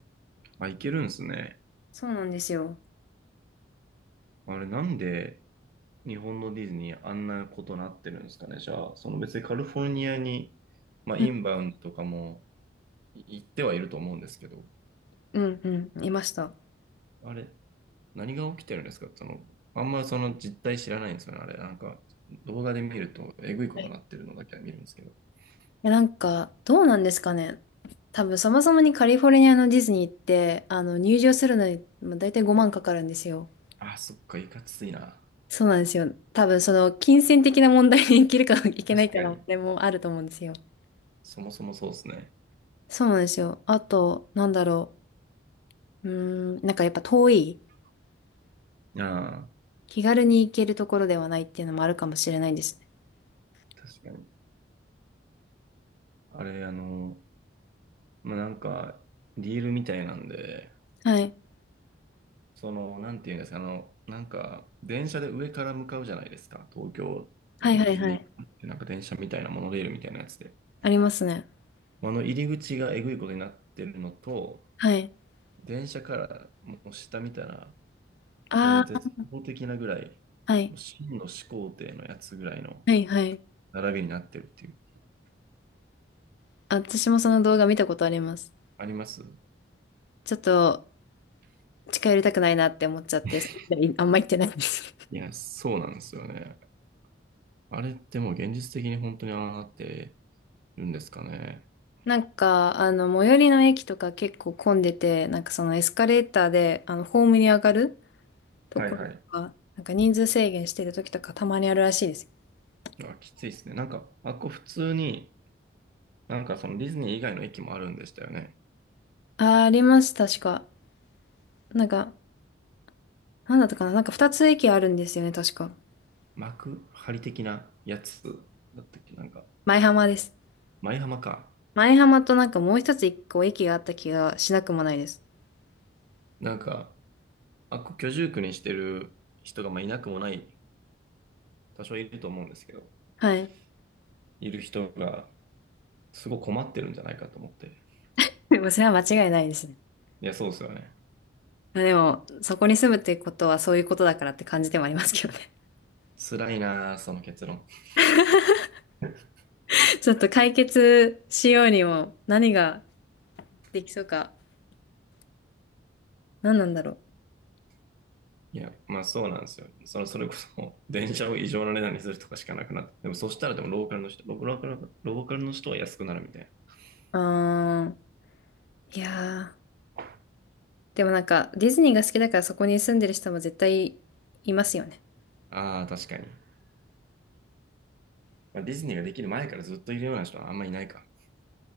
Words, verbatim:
あ、いけるんすね。そうなんですよ。あれなんで日本のディズニーあんなことなってるんですかね。じゃあ、その別にカリフォルニアに、まあ、インバウンドとかもい行ってはいると思うんですけど、うんうん、いました。あれ、何が起きてるんですか？その、あんまその実態知らないんですよね。あれ、なんか動画で見るとえぐいこはい。となってるのだけは見るんですけど。や、なんか、どうなんですかね。多分、そもそもにカリフォルニアのディズニーって、あの、入場するのに、まあ、大体ごまんかかるんですよ。あ、そっか、いかついな。そうなんですよ。多分、その、金銭的な問題に生きるかいけないかの問確かに。題もあると思うんですよ。そもそもそうですね。そうなんですよ。あと、なんだろう。うーん、なんかやっぱ遠い。ああ、気軽に行けるところではないっていうのもあるかもしれないですね。確かに。あれ、あの、まあ、なんか、ディールみたいなんで、はい。その、なんていうんですか、あの、なんか、電車で上から向かうじゃないですか。東京はいのディズニーはいはい。ってなんか電車みたいな、モノレールみたいなやつで。ありますね。あの入り口がえぐいことになってるのと、はい。電車からもう下見たら、もうあ絶望的なぐらい、あ、はい。もう真の始皇帝のやつぐらいのはいはい。並びになってるっていう。あ、私もその動画見たことあります。あります？ちょっと近寄りたくないなって思っちゃって、あんま言ってないです。いや、そうなんですよね。あれってもう現実的に本当にああなってるんですかね。なんか、あの、最寄りの駅とか結構混んでて、なんかそのエスカレーターで、あの、ホームに上がるところはいはい。とか、なんか人数制限してる時とかたまにあるらしいですよ。あ、きついですね。なんか、あっこ普通に、なんかそのディズニー以外の駅もあるんでしたよね。あ、あります、確か。なんか、なんだったかな、なんか二つ駅あるんですよね、確か。幕張的なやつだったっけ？なんか、前浜です。舞浜か。前浜となんかもう一つ一個駅があった気がしなくもないです。なんか、あっこ居住区にしてる人がまあいなくもない、多少いると思うんですけど、はい。いる人がすごい困ってるんじゃないかと思って。でもそれは間違いないですね。いや、そうですよね。まあでも、そこに住むっていうことはそういうことだからって感じでもありますけどね。辛いなあ、その結論。ちょっと解決しようにも何ができそうか。何なんだろう。いや、まあそうなんですよ。そのそれこそ、電車を異常な値段にするとかしかなくなって。でもそしたらでもローカルの人、ローカル、ローカルの人は安くなるみたいな。うーん。いやー。でもなんか、ディズニーが好きだからそこに住んでる人も絶対いますよね。ああ、確かに。まあ、ディズニーができる前からずっといるような人はあんまりいないか。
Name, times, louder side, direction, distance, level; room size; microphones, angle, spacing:
voice 1, 0.6-1.6 4.5-5.4 6.0-10.5 11.1-12.4 13.1-14.7 17.2-17.5 18.1-22.0 22.3-25.1 25.5-25.6 33.8-35.2 38.9-39.4 41.2-42.3 48.9-49.5 53.8-54.3 56.3-57.2 58.2-59.0 59.4-60.7 62.6-67.3 67.6-68.2 68.6-70.5 72.0-74.6 75.6-77.7 78.6-79.0 79.3-80.1 80.7-82.8 83.7-84.7 88.8-89.4 93.2-93.7 95.1-96.6 97.7-100.1 100.8-101.6 108.8-109.2 113.0-115.3 116.3-118.5 126.4-128.5 128.7-129.5 130.8-131.5 136.4-136.9 137.7-139.1 139.6-140.5 141.8-142.9 144.4-145.3 146.1-147.7 150.2-150.9 156.2-158.0 159.0-159.3 168.5-177.0 180.0-180.2 185.5-186.4 188.5-191.0, right 5 dB, 50° right, 0.3 m, -34 dB
voice 2, 2.0-2.8 11.2-11.3 15.3-16.5 23.8-23.9 25.8-27.6 28.1-33.5 35.5-40.6 42.9-44.9 46.0-47.5 49.9-52.7 61.0-61.3 67.6-68.2 70.8-71.4 74.8-75.1 78.5-78.8 80.5-80.7 82.9-83.4 86.7-88.4 90.3-90.8 91.9-93.4 93.7-94.9 102.1-107.9 109.3-109.5 109.9-112.2 119.4-120.6 121.7-122.1 123.5-125.7 129.7-130.2 131.8-135.1 143.2-143.5 148.2-149.7 151.7-155.5 158.0-158.7 159.7-162.8 163.7-164.3 166.4-166.9 177.1-178.0 178.9-179.5 181.0-183.9 184.5-184.9, left 6 dB, 60° left, 0.3 m, -22 dB
11.5 x 5.2 x 4.2 m
head